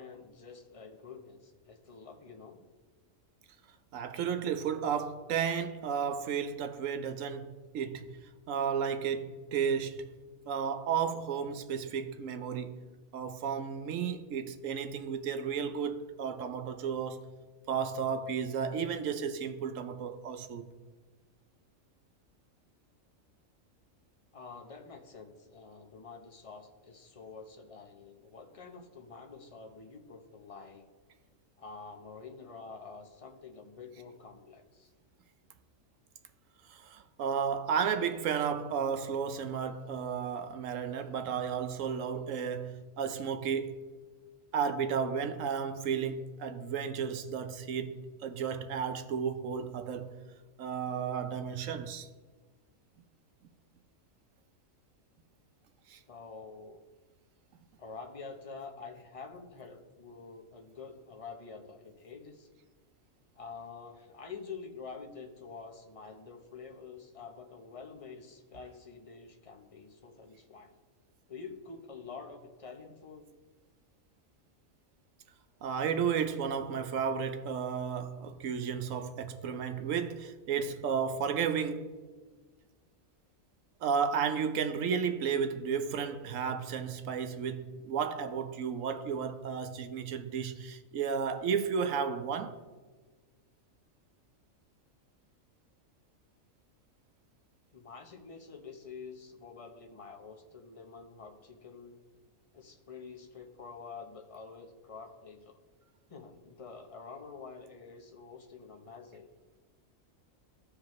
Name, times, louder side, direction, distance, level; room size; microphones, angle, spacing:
voice 1, 0.0-2.7 24.3-30.9 31.6-34.9 56.1-56.8 57.8-62.5 63.3-70.7 71.3-73.3 97.7-102.0 102.5-105.6 106.1-109.3, left 5 dB, 30° left, 0.8 m, -47 dB
voice 2, 3.9-8.2 8.5-10.1 10.5-12.9 13.1-17.2 17.7-20.6 36.7-43.8 44.5-50.2 50.6-52.1 55.9-56.0 75.6-81.9 83.8-92.6, right 7 dB, 75° right, 1.0 m, -33 dB
14.5 x 4.9 x 3.1 m
omnidirectional pair, 1.4 m